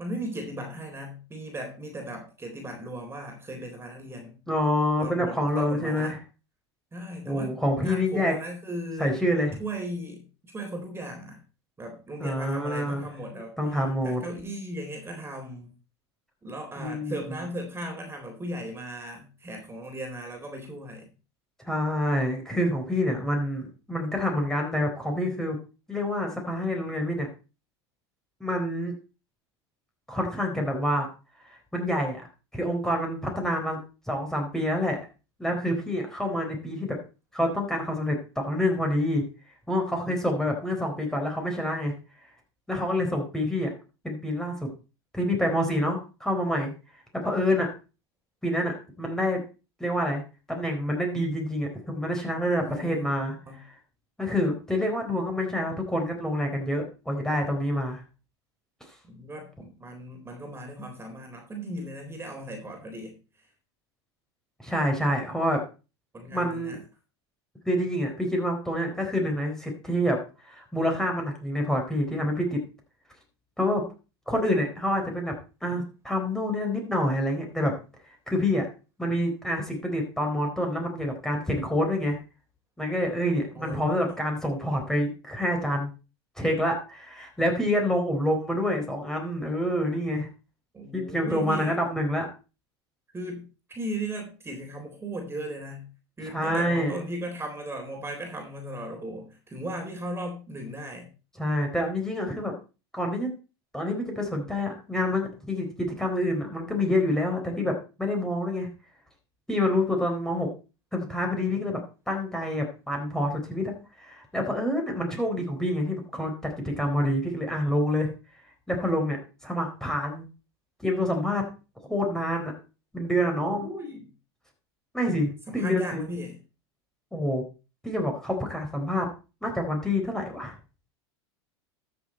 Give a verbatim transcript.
มันไม่มีเกียรติบัตรให้นะ มีแบบมีแต่แบบเกียรติบัตรรวมว่าเคยเป็นสภานักเรียนอ๋อตอนเป็นแบบของตอนลงปใช่ไหมมาใช่แต่โอ้ว่าของพี่ภาคนี่แยกผมตอนนั้นคือใส่ชื่อเลยช่วยช่วยคนทุกอย่างอะแบบโรงอ่เรียนมาทำอะไราต้องทำหมดแบบต้องทำหมดจัดเก้าอี้อย่างเงี้ยก็ทำแล้วอ่าอืเสิร์ฟน้ำเสิร์ฟมข้าวก็ทำแบบผู้ใหญ่มาแขกของโรงเรียนมาแล้วก็ไปช่วยใช่คือของพี่เนี่ยมันมันก็ทำเหมือนกันแต่แบบของพี่คือเรียกว่าสภาให้โรงเรียนพี่เนี่ยมันค่อนข้างจะแบบว่ามันใหญ่อ่ะคือองค์กรมันพัฒนามาสองสามปีแล้วแหละแล้วคือพี่อะเข้ามาในปีที่แบบเขาต้องการความสำเร็จต่อเนื่องพอดีเพราะว่าเขาเคยส่งไปแบบเมื่อสองปีก่อนแล้วเขาไม่ชนะไงแล้วเขาก็เลยส่งปีพี่อ่ะเป็นปีล่าสุดที่พี่ไปม .สี่ เนาะเข้ามาใหม่แล้วเผอิญอ่ะปีนั้นอ่ะมันได้เรียกว่าอะไรตำแหน่งมันได้ดีจริงๆอ่ะคือมันได้ชนะระดับประเทศมาก็คือจะเรียกว่าดวงก็ไม่ใช่ว่าทุกคนก็ลงแรงกันเยอะกว่าจะได้ตรงนี้มา ก็มันมันก็มาด้วยความสามารถเนาะก็ดีเลยนะพี่ได้เอามาใส่พอร์ตพอดีใช่ใช่เพราะว่าผลงามันนนั้นอ่ะคือจริงๆอ่ะพี่คิดว่าตรงเนี้ยก็คือหนึ่งในสิทธิ์ที่แบบมูลค่ามันหนักจริงในพอร์ตพี่ที่ทำให้พี่ติดเพราะว่าคนอื่นเนี่ยเขาอาจจะเป็นแบบอ่าทำโน่นนี่นั่นนิดหน่อยอะไรเงี้ยแต่แบบคือพี่อ่ะมันมีอ่าสิ่งประดิษฐ์ตอนมอต้นแล้วมันเกี่ยวกับการเขียนโค้ดด้วยไงมันก็เลยเอ้ยเนี่ยอ๋อมันพร้อมสำหรับการส่งพอร์ตไปให้อาจารย์เช็คละแล้วพี่ก็ลงอบรมมาด้วยสองอันเออนี่ไงโอ้โหพี่เตรียมตัวมาในพี่ระดับหนึ่งแล้วคือพี่นี่ก็กิจกรรมโคตรเยอะเลยนะคือใช่ ตั้งแต่มต้นพี่ก็ทำมาตลอดมปลายก็ทำมาตลอดโอ้โหถึงว่าพี่เข้ารอบหนึ่งได้ใช่แต่จริงๆอ่ะคือแบบก่อนที่จะตอนนี้พี่จะไปสนใจอ่ะงานมันกิจกิจกรรมอื่นอ่ะมันก็มีเยอะอยู่แล้วอะแต่พี่แบบไม่ได้มองด้วยไงพี่มารู้ตัวตอนม .หก สุดท้ายพอดีพี่ก็เลยแบบตั้งใจแบบปั่นพอร์ตสุดชีวิตอ่ะแล้วเผอิญเนี่ยมันโชคดีของพี่ไงที่แบบเขาจัดกิจกรรมพอดีพี่ก็เลยอ่านลงเลยแล้วพอลงเนี่ยสมัครผ่านเตรียมตัวสัมภาษณ์โคตรนานอ่ะเป็นเดือนอ่ะน้องอุ้ยไม่สิสัมภาษณ์ยากไหมพี่โอ้โหพี่จะบอกเขาประกาศสัมภาษณ์น่าจะวันที่เท่าไหร่วะ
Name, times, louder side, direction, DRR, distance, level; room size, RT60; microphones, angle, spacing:
voice 1, 0.0-4.4 5.0-6.2 6.9-9.2 9.6-10.2 10.5-11.4 11.8-15.7 16.4-21.1 52.6-53.0 53.5-53.6 59.1-63.2 66.1-66.8 83.6-84.0 90.7-91.8 93.1-95.9 96.2-101.1 123.3-124.1 125.5-126.4, right 1 dB, 15° right, 2 dB, 3.9 m, -37 dB
voice 2, 4.5-6.2 7.2-8.3 9.0-9.6 12.2-13.0 13.3-14.2 16.8-17.2 21.6-25.6 25.9-27.3 28.4-28.9 30.1-31.1 31.5-32.2 32.5-33.8 34.1-35.0 35.4-37.0 37.3-39.2 39.7-41.9 42.7-43.7 44.0-44.7 45.1-46.7 47.2-47.7 48.4-49.4 49.8-50.2 50.5-53.3 54.2-58.0 64.6-65.6 66.3-66.8 67.7-70.2 70.5-72.6 73.6-73.8 74.3-75.3 75.6-77.7 78.3-78.7 79.0-82.2 82.8-85.9 86.4-90.3 90.9-92.3 96.3-97.0 101.4-102.5 102.9-103.3 103.7-107.7 108.0-108.7 109.5-110.5 110.9-111.8 112.1-113.7 114.0-118.1 118.7-119.2 119.4-120.3 120.8-121.4 121.9-122.5 122.9-123.7 124.9-126.0 127.1-127.4 127.8-129.1 129.4-130.5, left 1 dB, 5° left, 2 dB, 4.0 m, -27 dB
13.0 x 7.1 x 4.4 m, 0.33 s
hypercardioid pair, 90°, 14 cm